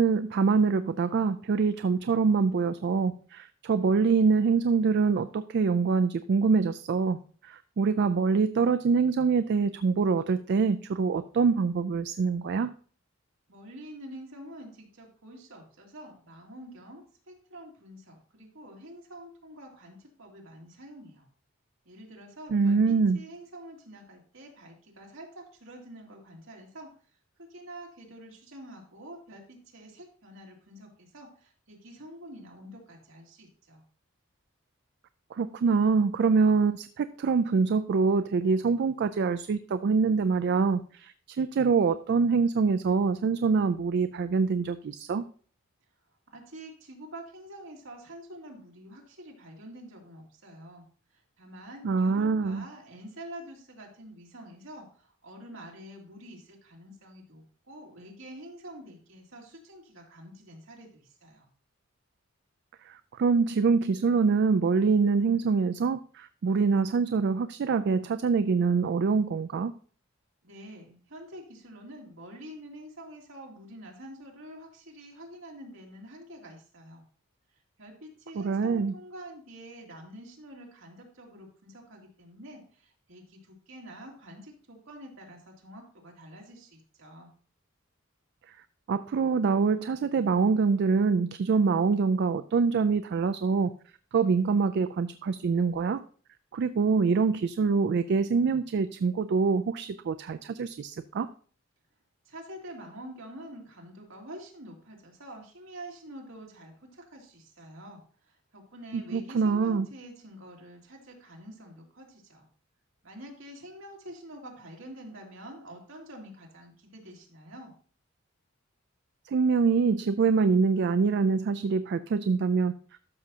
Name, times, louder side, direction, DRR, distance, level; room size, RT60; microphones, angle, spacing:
voice 1, 0.0-12.7 22.5-23.2 35.3-45.2 51.8-52.6 62.9-69.7 78.4-78.9 88.9-93.7 94.1-96.0 96.5-101.3 108.9-109.9 119.3-122.7, right 5 dB, 55° right, 12 dB, 0.3 m, -25 dB
voice 2, 13.5-21.3 21.9-26.9 27.4-33.8 46.3-50.9 51.1-61.5 70.4-77.0 77.8-87.3 102.3-108.0 108.3-112.5 113.0-117.7, right 1 dB, 70° right, -1 dB, 2.4 m, -47 dB
12.5 x 6.1 x 2.8 m, 0.43 s
head